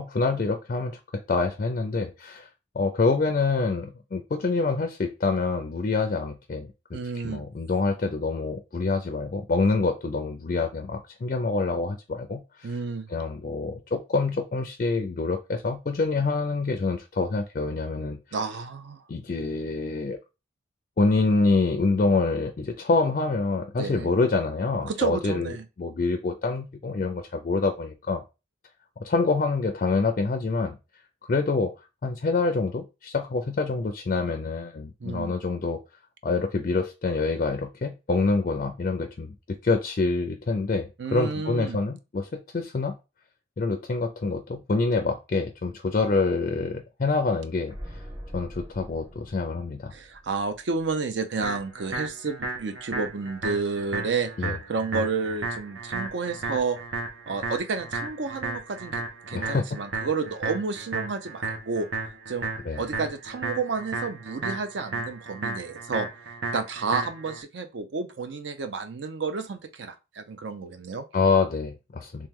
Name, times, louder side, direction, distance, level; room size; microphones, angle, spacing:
voice 1, 0.0-2.5 2.7-7.0 7.2-12.7 13.1-18.2 19.1-20.2 21.0-28.2 29.0-30.8 31.3-31.7 32.0-35.8 36.2-43.0 43.6-47.8 48.3-49.9 54.4-54.6 59.3-59.6 62.6-62.8 71.1-72.3, left 3 dB, 40° left, 0.4 m, -26 dB
voice 2, 6.9-7.4 12.6-13.1 18.3-19.0 23.8-24.1 24.9-25.6 35.0-35.3 41.0-41.8 49.9-56.8 57.3-61.9 62.3-62.5 62.8-71.0, right 4 dB, 65° right, 0.5 m, -31 dB
sound 1, 47.7-51.4 51.7-51.8, equal, 25° right, 0.8 m, -43 dB
sound 2, 51.4-67.4, right 3 dB, 85° right, 1.1 m, -34 dB
3.2 x 3.0 x 3.6 m
head